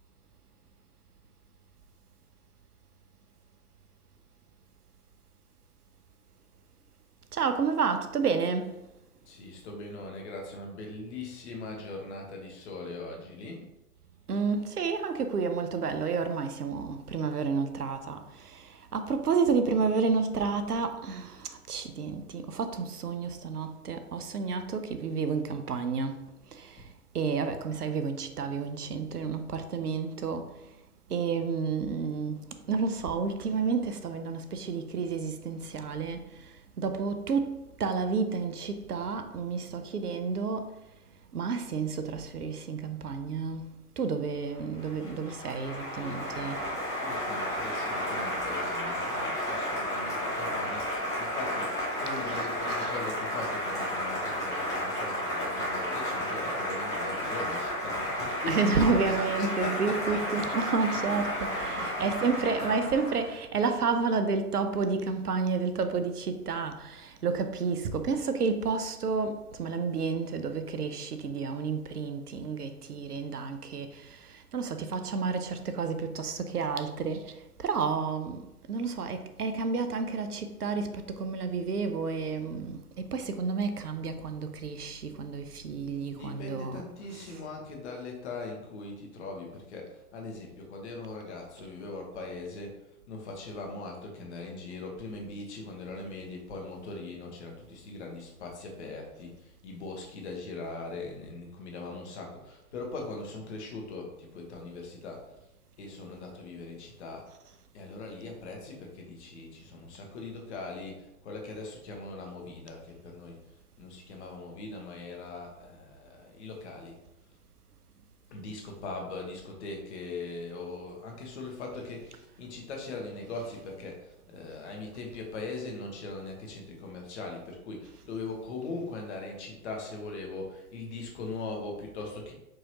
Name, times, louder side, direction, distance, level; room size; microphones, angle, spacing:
voice 1, 7.3-8.7 14.3-26.2 26.5-26.8 27.1-30.5 31.1-32.4 32.7-36.2 36.8-40.7 41.3-43.7 44.0-46.6 52.3-53.0 58.5-74.2 74.5-77.3 77.6-78.4 78.7-86.8 87.1-87.3, right 5 dB, 85° right, 0.6 m, -30 dB
voice 2, 9.2-13.6 42.1-42.2 47.0-60.7 60.9-61.5 61.8-62.1 85.9-105.4 105.8-107.3 107.7-113.4 113.8-116.9 118.3-132.3, left 3 dB, 50° left, 1.1 m, -40 dB
Applause, 44.5-63.4, equal, 5° left, 1.2 m, -32 dB
4.7 x 2.9 x 2.8 m
figure-of-eight pair, 115°, 45 cm